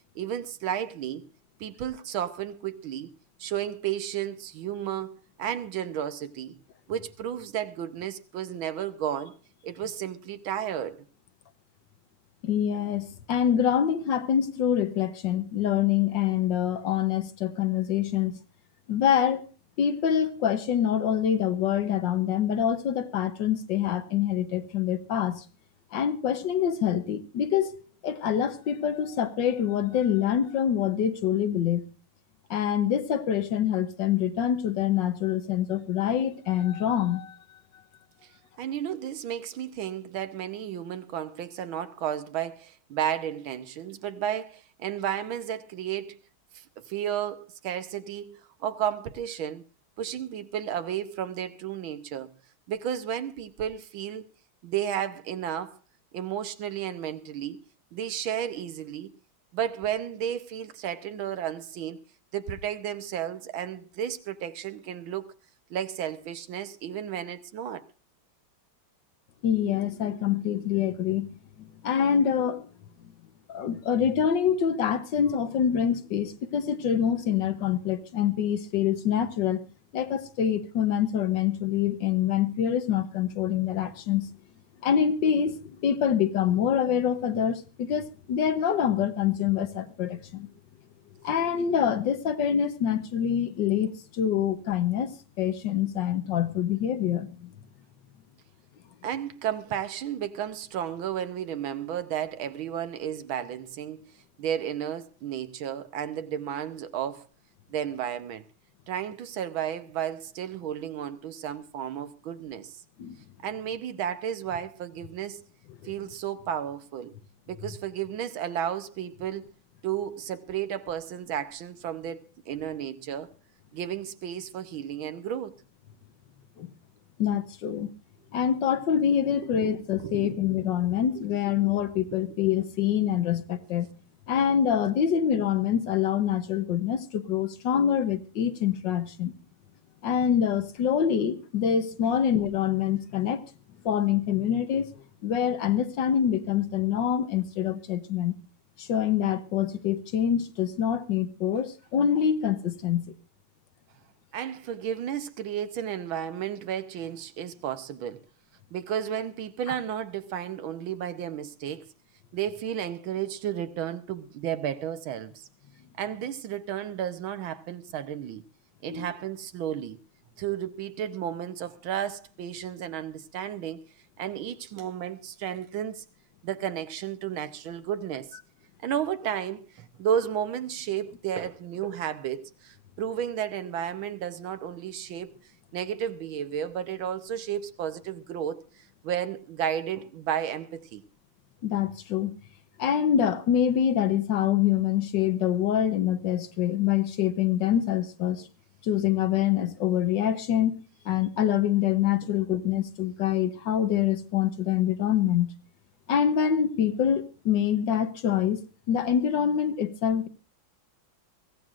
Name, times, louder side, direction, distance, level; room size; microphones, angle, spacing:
voice 1, 0.1-1.2 1.6-3.1 3.4-6.5 6.9-9.4 9.6-11.0 38.6-46.2 46.5-49.6 50.0-52.3 52.7-54.3 54.6-55.8 56.1-57.6 57.9-59.1 59.5-62.0 62.3-65.3 65.7-67.8 99.0-104.1 104.4-107.3 107.7-108.4 108.9-112.8 113.4-115.4 115.8-117.1 117.5-119.5 119.8-123.3 123.7-125.6 129.6-129.7 130.0-130.4 132.3-132.4 154.3-158.2 158.7-161.8 162.3-165.5 166.0-168.4 168.8-170.0 170.4-173.8 174.2-176.0 176.4-178.3 178.8-185.3 185.7-191.0 202.2-202.3, right 10 dB, 75° right, 1.7 m, -33 dB
voice 2, 12.4-18.3 18.9-19.5 19.8-25.4 25.9-31.8 32.5-37.4 69.4-71.3 71.6-72.6 73.5-79.6 79.9-84.3 84.8-90.5 91.2-97.5 113.0-113.2 115.8-115.9 126.6-126.7 127.2-127.9 128.3-133.9 134.3-139.3 140.0-143.4 143.8-144.9 145.2-148.4 148.8-153.1 168.9-169.1 191.6-192.3 192.8-198.4 198.8-200.8 201.0-205.5 206.1-210.3, left 9 dB, 65° left, 1.5 m, -25 dB
23.0 x 16.0 x 2.5 m
omnidirectional pair, 2.3 m